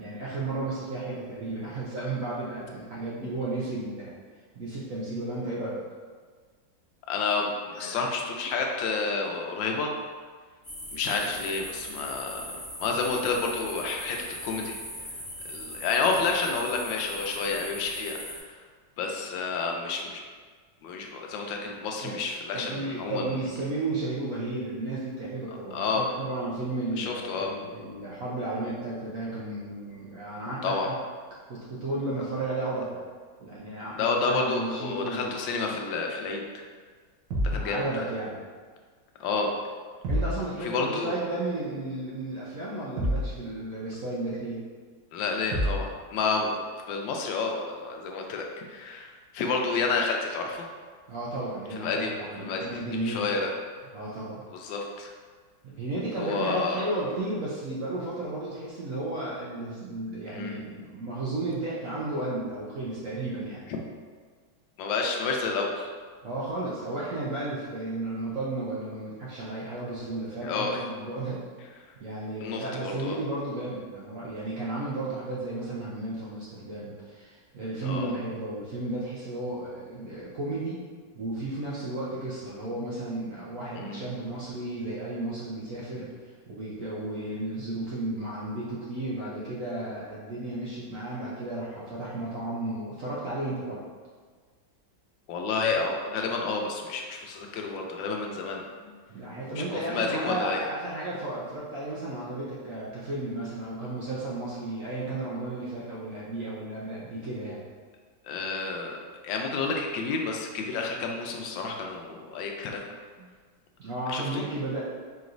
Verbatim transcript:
يعني آخر مرة مثل فيها حلو تقريبا أحمد السقا من بعد ال- الحاجات دي هو نسي ال- نسي التمثيل. ولا أنت إيه رأيك؟ انا الصراحه ما شفتلوش حاجات آه، قريبه. مش عارف ليه، بس ما ما زي ما قلت لك برضه حته الكوميدي. يعني هو في الاكشن اقول لك ماشي، هو شويه بيمشي فيها. بس آه، مش مش مش زي ما قلت لك المصري مش في الاكشن طب عموما. طب سمير وشهير وبهير الناس دي بتعمله حلو. أنا اه، اتفرجت طبعا على فيلم ال- شفته اه. ال- الحرب العالمية التالتة ده. كان أنا قعدت طبعا. أضحك. كنت كنت كل لما أتفرج عليه أقعد أضحك. يعني ده أحمد ده برضه أحمد دخلته الشيبي السينما في ال- في العيد. ده كان جامد عجبك ده. يعني. اه. أنت أصلا وفي بتحب برضه. الستايل ده من, ال- من الأفلام ولا مالكش في ال- الستايل ده كتير؟ لا ليه طبعا، ما في المصري اه زي ما قلت لك. في برضه يانا يا خالتي، تعرفه؟ اه طبعا فيلم يعني قديم، طبعا فيلم قديم قديم هنيدي. شويه ده. اه طبعا بالظبط. هنيدي كان بيعمل حاجات هو حلوه كتير، بس بقاله فتره برضه تحس اللي هو ال- مم. يعني مخزون الضحك عنده قل او خلص تقريبا يعني. ما بقاش ما بقاش زي الاول. اه خالص. او احنا بقى اللي في نضلنا ولا ما بنضحكش على اي حاجه بسهوله. فاهم اه، قصدي الموضوع ده؟ يعني لا، النقطة دي بس برضو هنيدي اه. برضه جامد انا رايي. يعني كان عامل برضه حاجات زي مثلا همام في امستردام. الفيلم ده اه. بحبه أوي. الفيلم ده تحس ان هو كوميدي، وفي في نفس الوقت قصة. اللي هو مثلا واحد مم. شاب مصري زي أي مصري بيسافر، وبيك- والظروف مع بيته كتير. بعد كده الدنيا مشيت معاه. بعد كده راح فتح مطعم. واتفرجت عليه انت طبعا. والله اه غالبا اه، بس مش مش متذكره برضه، غالبا من زمان. يعني طب مش انت هو ايه فيلم اخر قديم حاجة ولا ايه؟ اخر حاجة اتف- اتفرجت عليه مثلا وعجبتك ك- كفيلم مثلا، او كان مسلسل مصري ايا كان، رمضان اللي فات او اللي قبليه او اللي قبل قبليه كده يعني. آه يعني ممكن اقول لك الكبير، بس الكبير اخر كام موسم الصراحة كانوا اي كلام. اه عشان شفته؟ مكي بدأ.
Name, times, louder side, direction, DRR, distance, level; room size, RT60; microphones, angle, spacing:
voice 1, 0.0-4.1 4.6-5.8 7.7-8.0 22.0-22.1 22.5-30.9 31.5-32.9 33.4-35.4 37.6-38.4 40.1-44.6 51.1-53.4 53.9-54.4 55.6-63.6 66.2-71.4 72.0-80.8 81.1-93.8 98.7-107.6 113.2-113.3 113.8-114.8, right 2 dB, 65° right, -7 dB, 0.8 m, -33 dB
voice 2, 7.1-9.9 10.9-12.4 12.8-14.8 15.5-18.5 19.0-20.2 20.8-23.3 25.7-26.1 27.0-27.5 30.6-30.9 33.9-36.4 37.4-38.0 39.2-39.5 40.6-41.2 45.1-46.6 46.9-50.6 51.8-53.5 54.5-55.1 56.2-56.9 60.3-60.6 64.8-65.9 70.4-70.8 72.4-73.2 77.8-78.1 83.8-84.0 95.3-98.6 99.6-100.6 108.2-112.8 114.1-114.4, left 4 dB, 80° left, 2 dB, 1.2 m, -30 dB
sound 1, 10.6-18.4, equal, 10° left, 0.9 m, -39 dB
sound 2, 37.3-37.7 40.0-40.4 43.0-43.3 45.5-45.9, equal, 90° right, 1.6 m, -27 dB
4.9 x 3.0 x 2.5 m, 1.6 s
omnidirectional pair, 2.1 m